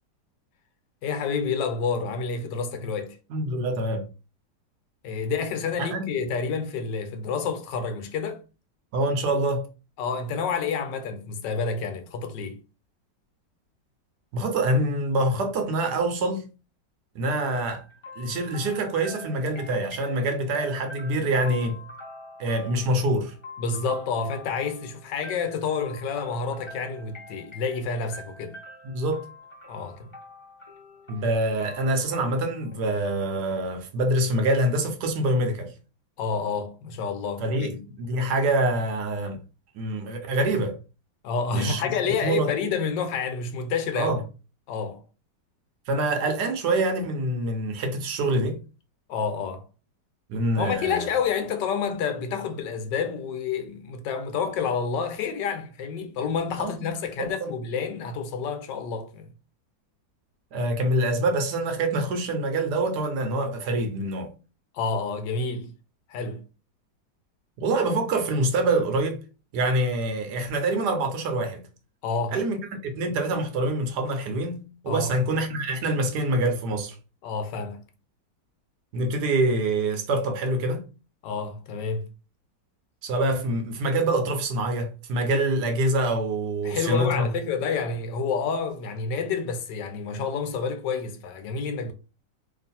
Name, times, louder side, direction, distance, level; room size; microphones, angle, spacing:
voice 1, 1.0-3.2 5.0-8.4 10.0-12.6 23.6-28.6 29.7-30.1 36.2-37.8 41.2-44.2 44.7-45.0 49.1-49.6 50.6-59.3 64.7-65.7 66.1-66.4 72.0-72.4 74.9-75.1 77.2-77.8 81.2-82.1 86.6-91.9, left 5 dB, 75° left, 1.3 m, -29 dB
voice 2, 3.3-4.1 5.8-6.1 8.9-9.7 14.3-16.5 17.1-17.8 18.2-21.8 22.4-23.3 28.8-29.2 31.1-35.7 37.4-39.4 39.7-40.8 41.5-41.8 42.2-42.5 44.0-44.2 45.9-48.6 50.3-51.1 56.6-56.9 57.2-57.5 60.5-64.3 67.6-69.2 69.5-71.6 72.3-72.6 72.8-76.9 78.9-80.9 83.0-87.3, right 1 dB, 70° right, 1.2 m, -25 dB
sound 1, 17.5-33.3, left 2 dB, 50° left, 0.3 m, -46 dB
3.0 x 2.5 x 4.1 m
omnidirectional pair, 2.0 m